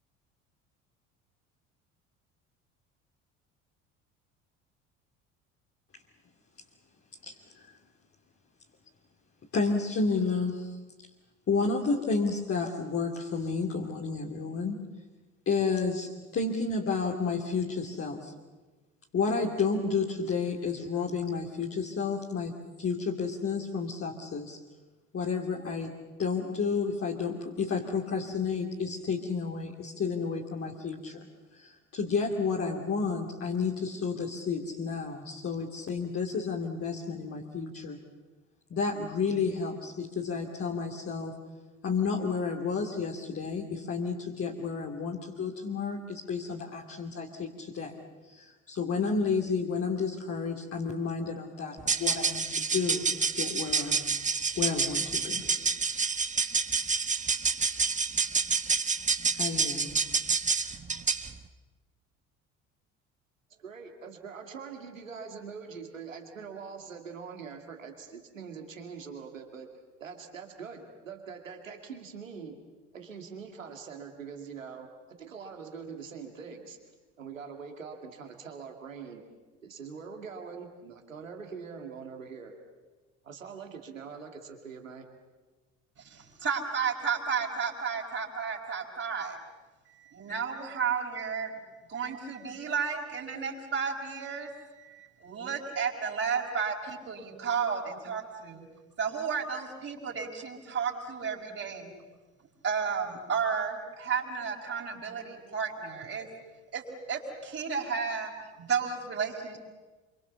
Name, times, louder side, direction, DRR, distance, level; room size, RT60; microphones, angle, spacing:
voice 1, 9.5-10.8 11.5-14.8 15.5-18.3 19.1-24.6 25.1-25.9 26.2-31.3 31.6-38.0 38.7-41.3 41.8-48.0 48.3-53.1 53.3-54.0 54.6-55.4 59.3-60.0, left 4 dB, 35° left, -1 dB, 2.7 m, -31 dB
sound 1, 51.8-61.3, right 5 dB, 20° right, 1.3 m, -28 dB
voice 2, 63.5-69.7 70.0-72.6 72.9-76.8 77.2-79.2 79.6-82.6 83.2-85.1, right 6 dB, 85° right, 3 dB, 2.4 m, -43 dB
voice 3, 86.0-89.4 89.9-91.5 91.9-98.7 99.0-101.9 102.6-106.3 106.7-106.8 107.1-108.3 108.6-109.6, right 6 dB, 40° right, -4 dB, 4.8 m, -32 dB
27.5 x 24.0 x 7.2 m, 1.3 s
figure-of-eight pair, 60°, 38 cm